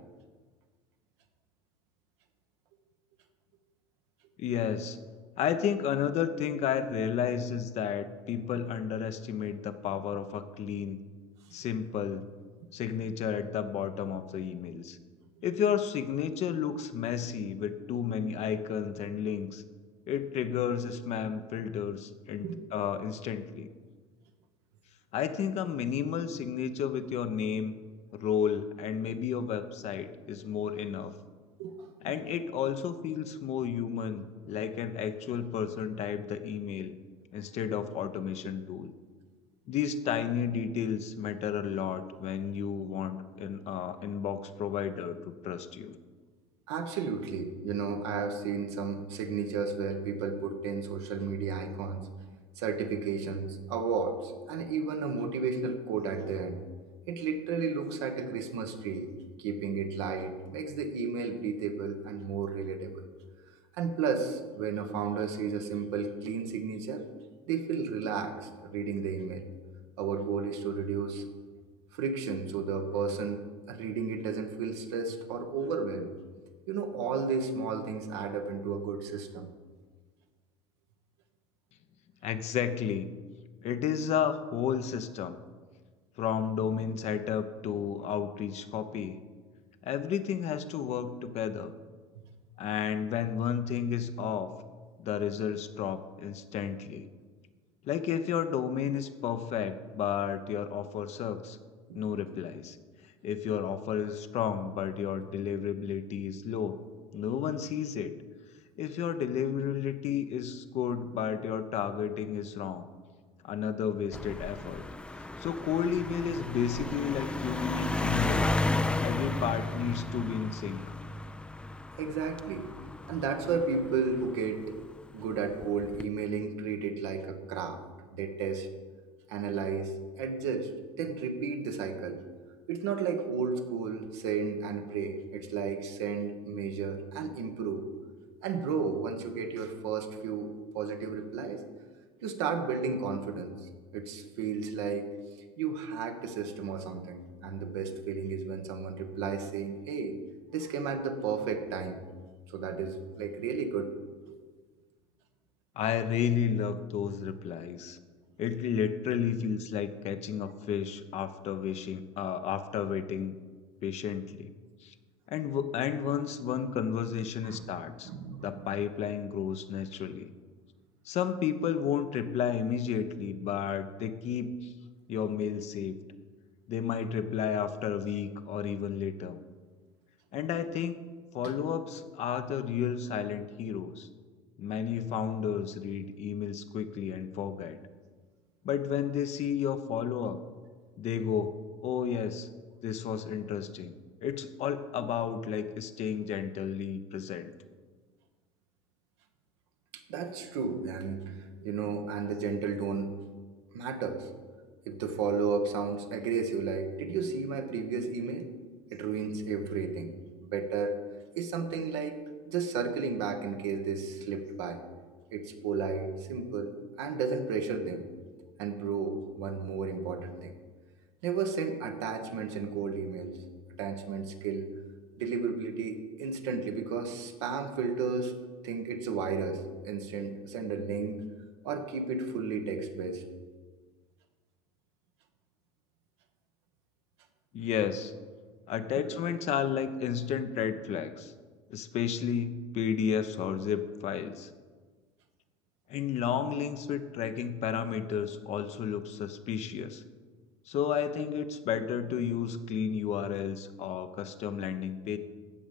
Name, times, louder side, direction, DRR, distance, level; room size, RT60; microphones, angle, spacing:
voice 1, 4.4-5.0 5.4-11.0 11.5-12.3 12.7-15.0 15.4-19.6 20.1-23.7 25.1-27.7 28.1-31.1 32.0-36.9 37.3-38.9 39.7-46.0 82.2-83.1 83.6-85.4 86.2-89.2 89.8-91.7 92.6-94.5 95.0-97.1 97.8-101.6 101.9-102.8 103.2-106.8 107.1-108.1 108.8-112.8 113.4-114.9 115.4-118.5 119.0-120.9 155.8-158.0 158.4-163.4 163.8-164.5 164.8-164.9 165.3-168.1 168.4-170.3 171.0-174.7 175.1-176.0 176.7-179.4 180.3-181.0 181.3-184.1 184.6-187.8 188.6-190.4 191.0-191.6 191.8-192.5 192.8-194.0 194.2-197.5 237.5-238.1 238.7-241.3 241.7-244.5 245.9-250.0 250.7-255.2, left 8 dB, 50° left, 10 dB, 0.9 m, -32 dB
voice 2, 46.7-52.1 52.6-56.6 57.1-59.1 59.4-63.1 63.8-67.0 67.5-69.4 70.0-71.2 71.9-73.4 73.7-76.1 76.7-79.5 101.9-102.0 122.0-122.7 123.1-124.8 125.1-127.8 128.1-128.7 129.3-130.7 131.0-132.2 132.7-137.8 138.4-141.6 142.2-145.1 145.6-150.2 150.5-152.0 152.5-153.9 154.3-154.4 167.4-167.6 168.0-168.7 181.4-181.5 199.9-203.2 203.7-204.3 204.9-208.5 208.9-210.1 210.4-211.0 211.4-212.2 212.5-214.8 215.3-218.0 218.6-220.5 221.2-223.4 223.8-224.7 225.2-228.3 228.6-231.2 231.6-233.2 238.9-239.0, right 5 dB, 75° right, 5 dB, 1.3 m, -33 dB
sound 1, 114.1-124.8 125.6-126.0, left 2 dB, 10° left, 0.5 m, -34 dB
16.0 x 6.3 x 5.2 m, 1.4 s
hypercardioid pair, 80°, 14 cm